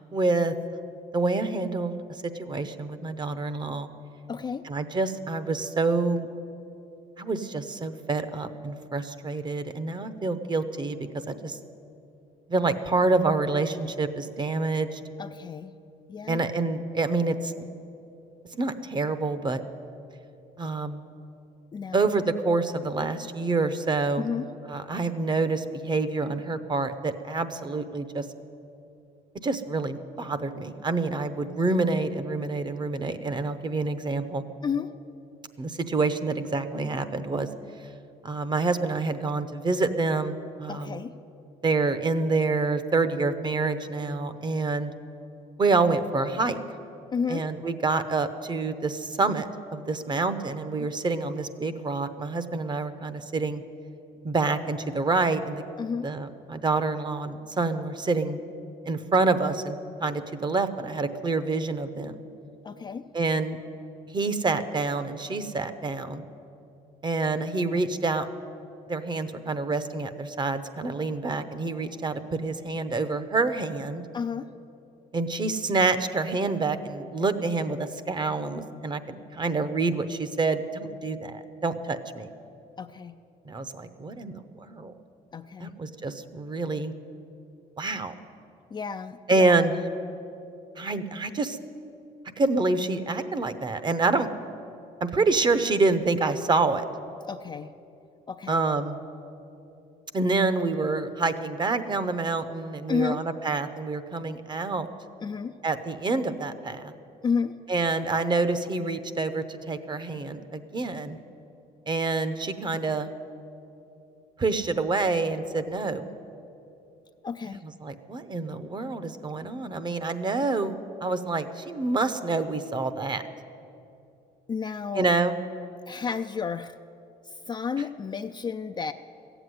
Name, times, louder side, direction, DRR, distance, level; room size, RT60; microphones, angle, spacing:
voice 1, 0.1-0.5 1.1-2.0 2.3-3.9 4.6-6.3 7.2-11.6 12.5-15.0 16.3-17.5 18.6-19.6 20.6-21.0 21.9-24.3 24.7-28.3 29.4-34.5 35.6-37.5 38.2-41.0 41.6-44.9 45.6-46.6 47.3-53.6 54.2-55.6 56.0-58.4 58.8-62.2 63.1-63.6 64.1-66.2 67.0-68.3 68.9-74.0 75.1-82.3 83.5-84.9 85.6-86.9 87.8-88.1 89.3-89.8 90.8-91.6 92.4-94.3 95.0-96.8 98.5-99.0 100.1-104.9 105.6-106.9 107.7-111.2 111.9-113.1 114.4-116.1 117.6-123.2 125.0-125.3, right 3 dB, 25° right, 12 dB, 0.8 m, -27 dB
voice 2, 4.3-4.7 15.2-15.7 16.1-16.5 21.7-22.1 24.2-24.5 34.6-34.9 40.7-41.1 47.1-47.5 50.8-50.9 55.8-56.1 62.6-63.1 74.1-74.5 82.8-83.2 85.3-85.7 88.7-89.6 97.3-97.7 98.3-98.6 102.9-103.2 105.2-105.6 107.2-107.6 117.2-117.6 124.5-125.1 125.9-126.8 127.5-128.9, left 6 dB, 25° left, 8 dB, 0.4 m, -31 dB
14.5 x 8.0 x 9.4 m, 2.8 s
cardioid pair, 110°, 17 cm